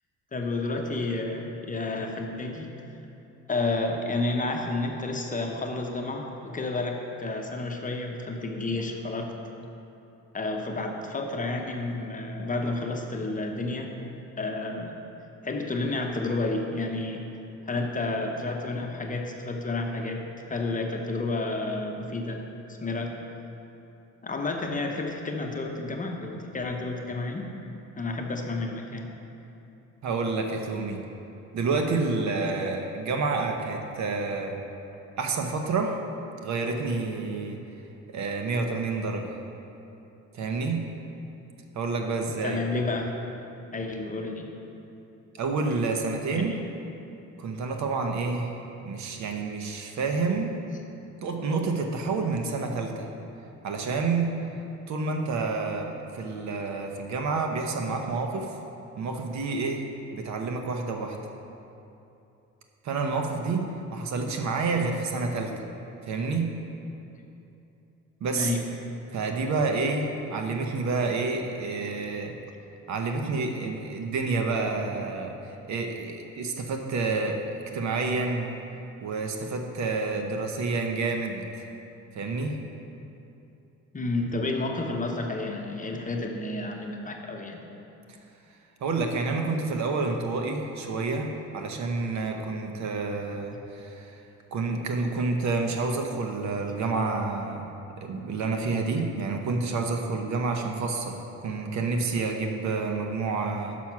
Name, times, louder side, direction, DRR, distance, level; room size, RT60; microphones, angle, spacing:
voice 1, 0.3-2.7 3.5-9.3 10.3-13.9 14.4-14.9 15.4-17.2 17.7-20.2 20.5-22.4 22.8-23.2 24.2-27.6 28.0-29.1 42.3-43.1 43.7-44.5 46.3-46.6 68.3-68.7 83.9-87.6, left 2 dB, 25° left, 2 dB, 0.8 m, -30 dB
voice 2, 30.0-31.0 31.5-34.6 35.2-36.0 36.4-37.6 38.1-39.4 40.3-40.8 41.7-42.6 45.3-46.5 47.4-48.6 48.8-50.5 51.2-53.1 53.6-54.3 54.9-58.6 59.0-59.9 60.1-61.2 62.8-65.6 66.0-66.5 68.2-68.5 69.1-72.4 72.9-77.5 77.7-78.5 79.0-81.7 82.1-82.6 88.8-94.2 94.5-97.6 98.0-103.8, right 3 dB, 65° right, 3 dB, 0.8 m, -29 dB
6.0 x 5.9 x 5.9 m, 2.8 s
cardioid pair, 90°, 30 cm